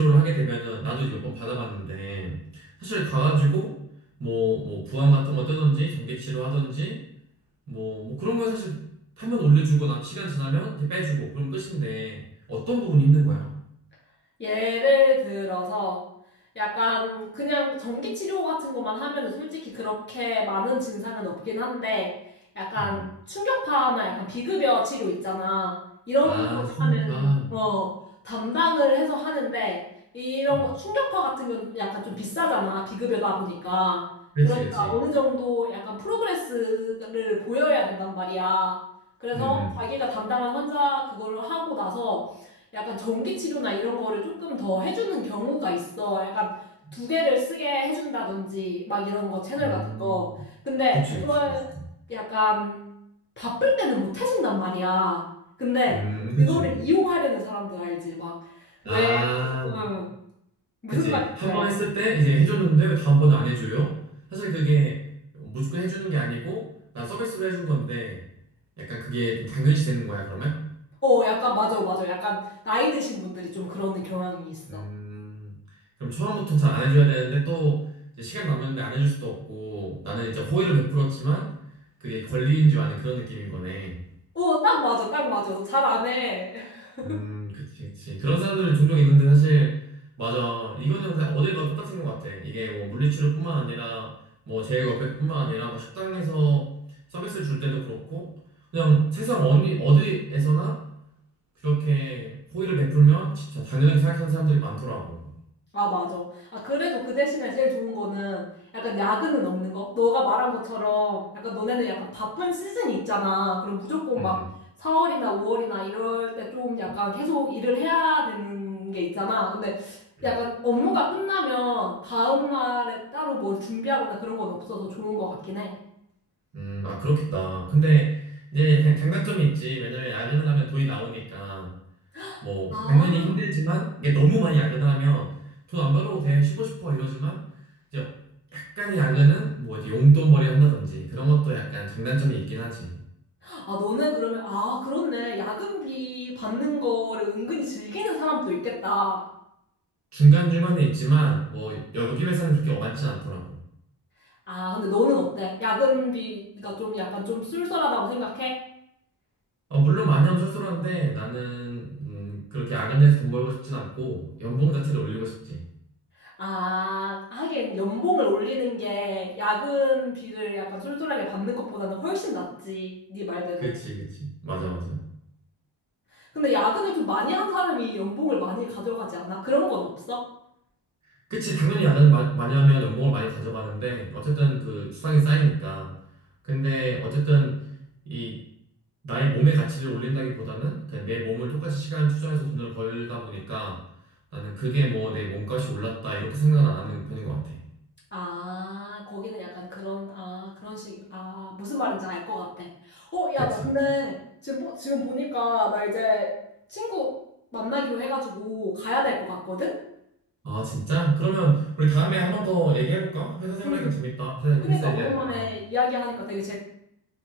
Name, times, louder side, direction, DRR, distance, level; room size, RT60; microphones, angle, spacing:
voice 1, 0.0-3.7 4.2-7.0 7.7-8.8 9.2-12.2 12.5-13.5 22.8-23.0 26.2-27.5 30.5-30.6 34.4-34.9 39.3-39.7 49.6-50.2 50.9-51.2 55.9-56.7 58.8-59.7 60.9-63.9 64.3-65.0 65.3-66.6 66.9-68.2 68.8-70.6 74.7-75.5 76.0-77.8 78.2-81.5 82.0-84.0 87.0-89.8 90.2-94.1 94.5-96.7 97.1-98.3 98.7-100.8 101.6-105.3 114.2-114.4 126.5-131.7 132.4-135.3 135.7-137.4 137.9-138.1 138.5-143.0 150.1-153.6 159.7-165.6 173.6-175.0 181.3-185.9 186.5-187.5 188.1-188.4 189.0-193.8 194.3-197.6 203.4-203.7 210.4-215.4, right 3 dB, 40° right, -4 dB, 0.9 m, -24 dB
voice 2, 14.4-16.0 16.6-22.1 22.6-25.8 26.1-26.5 26.8-27.9 28.2-29.8 30.1-34.0 34.4-38.8 39.2-46.5 46.9-50.3 50.6-51.7 52.1-52.8 53.4-55.2 55.6-56.0 56.4-58.4 58.9-60.1 60.8-61.6 71.0-72.4 72.6-74.8 84.3-87.2 105.7-108.5 108.7-114.4 114.8-125.7 132.1-132.4 132.7-133.3 143.4-149.3 154.5-158.5 166.2-173.7 176.3-180.2 198.1-204.1 204.4-206.3 206.7-207.1 207.5-209.7 213.6-213.9 214.6-216.5, left 2 dB, 25° left, -6 dB, 0.6 m, -26 dB
2.8 x 2.8 x 2.4 m, 0.74 s
wide cardioid pair, 175°, 43 cm